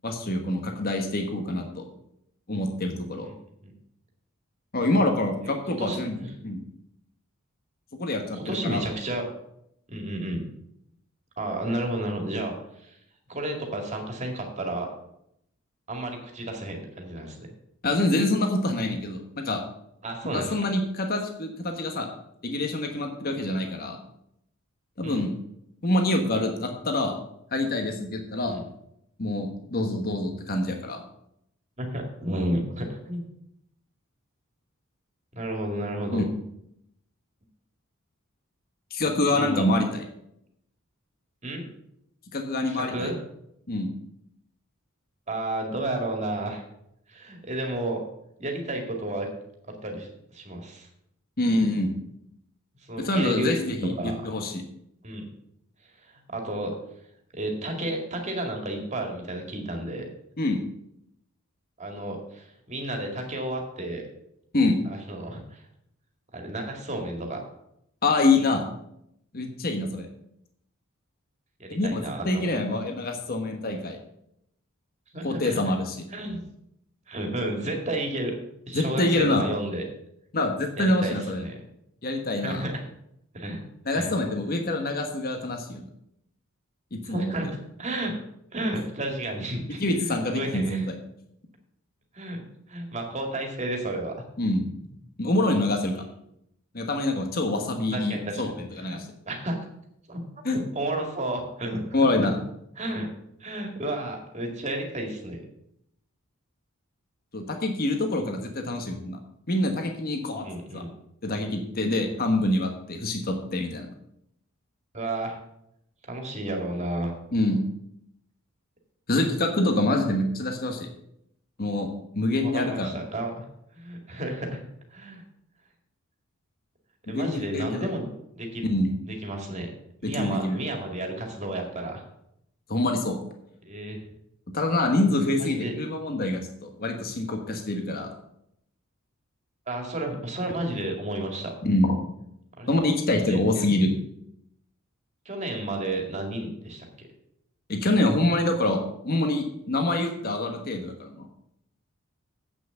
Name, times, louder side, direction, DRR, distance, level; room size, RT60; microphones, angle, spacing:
voice 1, 0.0-1.8 2.5-3.3 4.7-6.2 6.4-6.6 7.9-8.8 17.8-19.6 20.3-22.1 22.4-24.0 25.0-25.3 25.8-27.1 27.5-28.6 29.2-31.0 36.1-36.2 38.9-40.0 42.3-43.1 43.7-43.9 51.4-51.9 53.0-54.6 60.4-60.6 64.5-64.8 68.0-68.6 69.3-70.1 71.7-74.0 75.2-76.0 78.7-79.4 80.3-81.4 82.0-82.6 83.9-85.9 86.9-87.3 89.7-90.9 94.4-94.7 95.2-96.0 96.7-99.1 100.4-100.6 101.9-102.4 107.3-109.2 109.5-110.5 110.7-110.8 111.2-113.9 117.3-117.6 119.1-120.9 121.6-121.9 122.1-123.0 127.1-127.9 128.6-128.9 130.0-130.6 132.7-133.2 134.5-138.1 141.6-142.0 142.7-143.9 147.7-151.3, left 2 dB, 45° left, 4 dB, 1.2 m, -26 dB
voice 2, 8.3-9.3 9.9-10.5 11.4-13.0 13.3-14.9 15.9-17.5 20.0-20.5 25.0-25.3 28.4-28.6 31.8-33.2 35.3-36.2 39.3-39.7 41.4-41.7 42.7-43.2 45.3-46.6 47.1-48.0 48.4-49.3 49.6-50.9 52.8-53.5 53.8-54.2 55.0-55.3 56.0-56.8 57.3-60.1 61.8-64.1 64.9-65.6 66.3-67.4 71.6-72.5 75.1-75.6 76.1-76.5 77.1-78.3 78.7-79.8 80.8-81.6 82.3-82.9 83.3-83.6 83.9-84.1 87.0-88.2 88.5-90.9 92.1-94.1 95.9-96.1 97.9-98.4 98.8-99.6 100.1-102.1 102.8-103.1 103.4-105.4 110.3-110.9 114.9-115.4 116.1-117.1 122.4-123.4 123.7-124.6 124.9-125.2 127.1-128.1 128.3-128.6 129.0-129.7 130.0-132.0 133.6-134.1 135.4-135.7 139.7-141.5 142.6-142.7 143.3-143.4 145.3-147.1, right 1 dB, 35° right, 2 dB, 2.1 m, -32 dB
8.2 x 6.2 x 7.8 m, 0.77 s
head